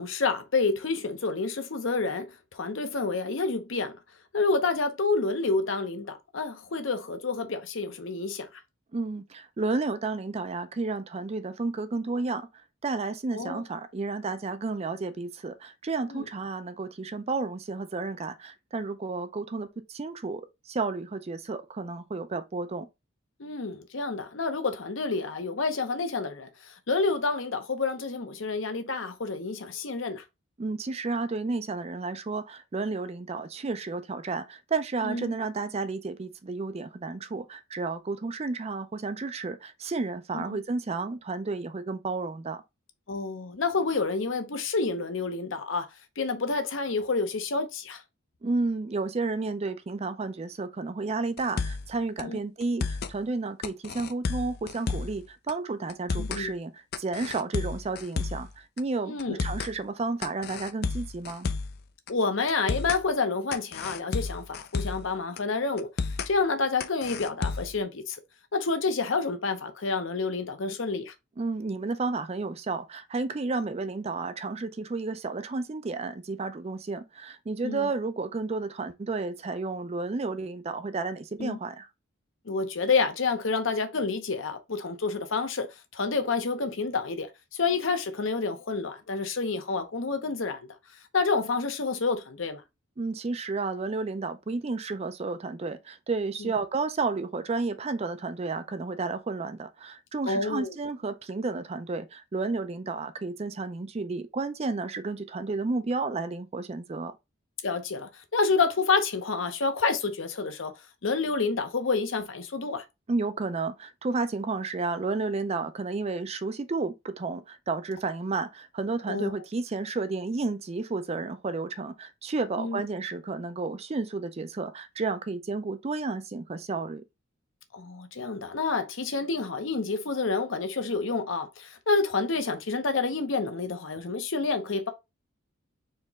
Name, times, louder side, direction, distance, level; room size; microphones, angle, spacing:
voice 1, 0.0-3.9 4.3-8.5 13.3-13.6 16.1-16.3 23.4-30.2 35.0-35.3 40.3-40.6 43.1-45.9 46.2-48.0 52.2-52.4 56.2-56.5 59.1-59.4 62.1-68.2 68.5-71.1 77.6-77.9 81.4-81.6 82.5-90.7 91.1-92.6 96.4-96.5 100.3-100.7 107.6-110.7 111.0-112.8 119.1-119.3 122.6-122.8 127.7-134.9, left 4 dB, 65° left, 0.8 m, -29 dB
voice 2, 8.9-12.5 12.8-22.9 30.6-42.6 48.4-61.5 71.4-81.9 93.0-107.1 113.1-127.0, right 3 dB, 30° right, 0.4 m, -32 dB
sound 1, 51.4-51.9 52.2-52.3 52.6-53.1 53.6-55.2 55.5-55.6 55.9-56.4 56.9-58.5 58.8-58.9 59.2-59.7 60.2-61.8 62.1-62.2 62.5-63.0 63.5-65.1 65.4-65.5 65.8-66.3 66.8-67.8, left 4 dB, 50° left, 0.4 m, -32 dB
4.4 x 3.0 x 3.5 m
head